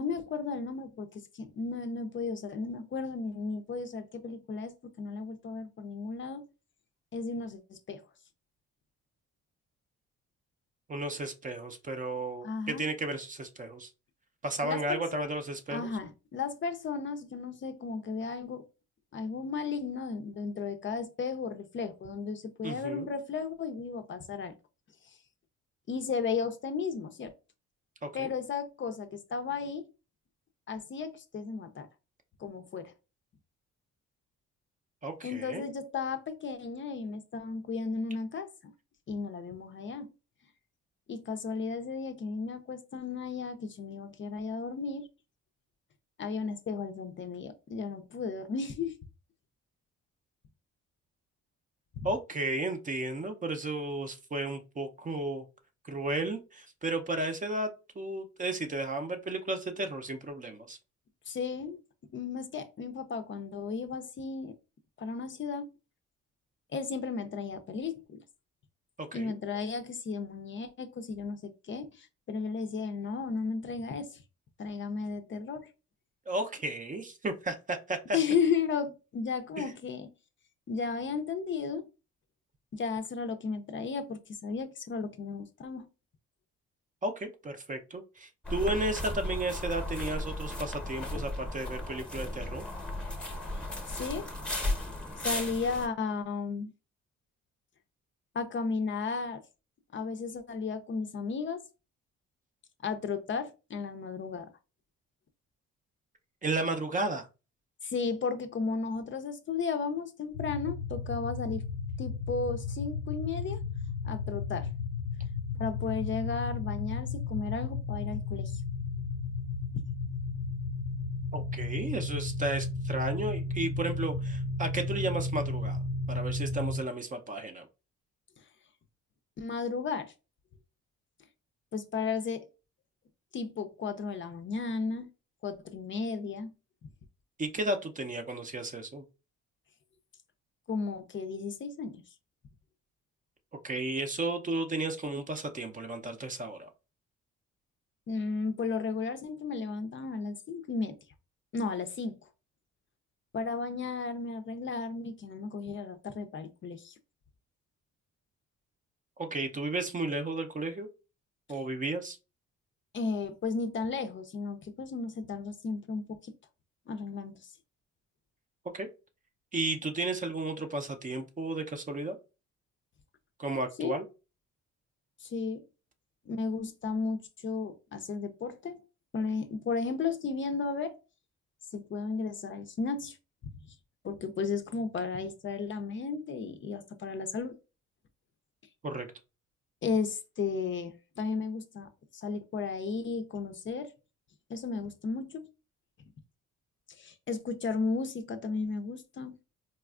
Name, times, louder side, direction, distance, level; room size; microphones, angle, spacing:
voice 1, 0.0-6.4 7.1-8.0 12.4-12.8 14.6-15.3 15.7-18.6 19.1-24.5 25.0-25.2 25.9-27.3 28.1-29.9 30.7-31.9 32.4-32.9 35.2-38.7 39.1-40.1 41.1-45.1 46.2-49.0 52.0-52.1 61.3-61.8 62.1-64.5 65.0-65.7 66.7-68.2 69.1-74.2 74.6-75.7 78.1-80.1 80.7-81.9 82.7-85.9 93.5-94.3 95.2-96.7 98.3-99.4 99.9-101.6 102.8-104.5 107.8-111.7 112.0-113.6 114.0-114.7 115.5-118.6 129.4-130.1 131.7-132.5 133.3-135.1 135.4-136.5 140.7-142.0 148.1-151.0 151.5-152.2 153.3-156.9 162.9-166.3 166.9-167.5 173.8-174.0 175.2-175.6 176.3-178.8 179.1-180.9 181.7-183.2 183.7-183.8 184.0-187.6 189.8-193.9 194.5-195.5 197.0-199.3, left 5 dB, 40° left, 0.4 m, -34 dB
voice 2, 10.9-13.9 14.4-15.9 22.6-23.1 28.0-28.3 35.0-35.6 52.0-55.4 55.9-57.7 58.0-60.8 69.0-69.3 76.3-78.2 79.6-79.7 87.0-92.6 106.4-107.2 121.3-125.8 126.1-127.7 137.4-139.0 143.6-146.7 159.2-160.9 161.5-162.2 168.7-168.9 169.5-172.2 173.4-174.0 188.8-189.1, right 2 dB, 25° right, 0.5 m, -33 dB
sound 1, 88.4-95.9, left 1 dB, 5° left, 0.8 m, -35 dB
sound 2, 110.3-126.8, left 3 dB, 85° left, 0.6 m, -34 dB
4.1 x 2.3 x 2.3 m
cardioid pair, 90°, 30 cm